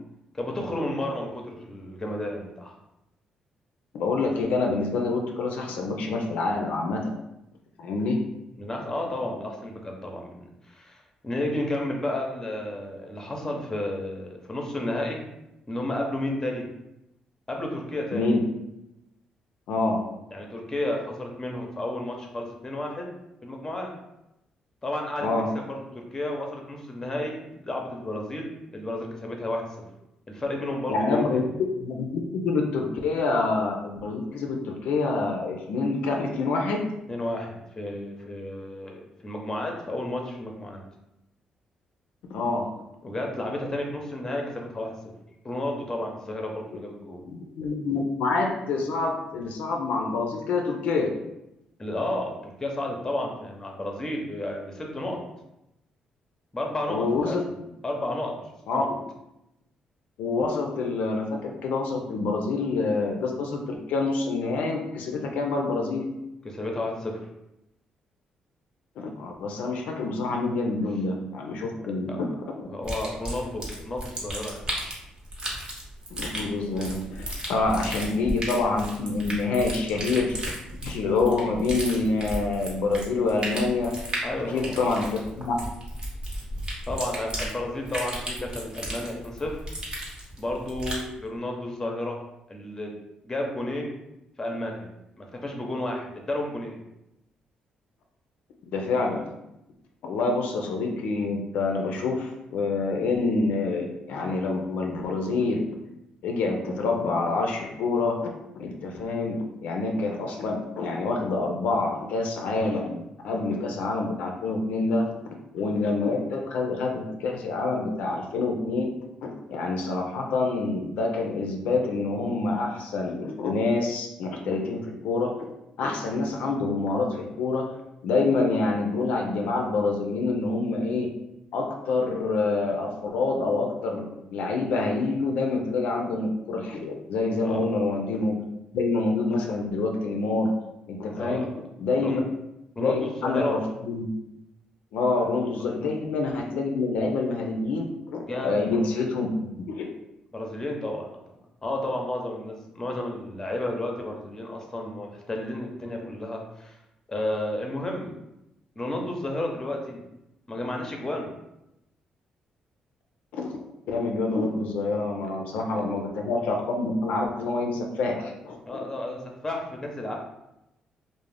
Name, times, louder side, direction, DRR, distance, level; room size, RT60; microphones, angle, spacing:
voice 1, 0.3-2.8 8.6-15.2 15.7-16.6 17.5-18.3 20.3-23.1 23.4-23.9 24.8-25.3 25.7-29.6 30.3-31.4 37.1-40.8 43.0-44.9 45.4-47.2 51.8-55.2 56.5-57.4 57.8-58.4 58.7-58.9 66.4-67.2 72.1-72.2 72.7-74.8 84.2-84.8 86.9-89.6 90.4-92.2 92.5-92.9 93.2-93.9 94.4-94.9 95.2-96.8 137.4-137.7 141.2-141.6 142.0-142.2 142.8-143.6 148.3-148.5 150.3-151.2 151.6-156.8 157.1-158.1 158.8-160.0 160.5-161.3 165.2-165.3 165.8-165.9 168.7-170.1, left 1 dB, 20° left, 1 dB, 0.6 m, -32 dB
voice 2, 3.9-7.1 7.8-8.2 18.1-18.4 19.7-20.0 25.2-25.5 30.9-36.8 42.3-42.7 47.3-51.1 56.9-57.4 58.7-59.0 60.2-66.1 69.0-72.6 76.1-80.4 80.8-83.9 84.5-85.6 98.7-99.3 100.0-105.6 106.2-108.3 108.5-115.0 115.5-118.9 119.2-125.3 125.8-127.7 128.0-131.1 131.5-138.4 138.7-140.5 140.9-141.5 141.8-142.2 142.8-144.1 144.9-149.9 163.3-163.6 163.9-168.6, left 3 dB, 80° left, 2 dB, 0.4 m, -27 dB
sound 1, 72.8-91.1, right 1 dB, 35° right, 0.8 m, -35 dB
2.4 x 2.0 x 3.2 m, 0.88 s
cardioid pair, 85°, 3 cm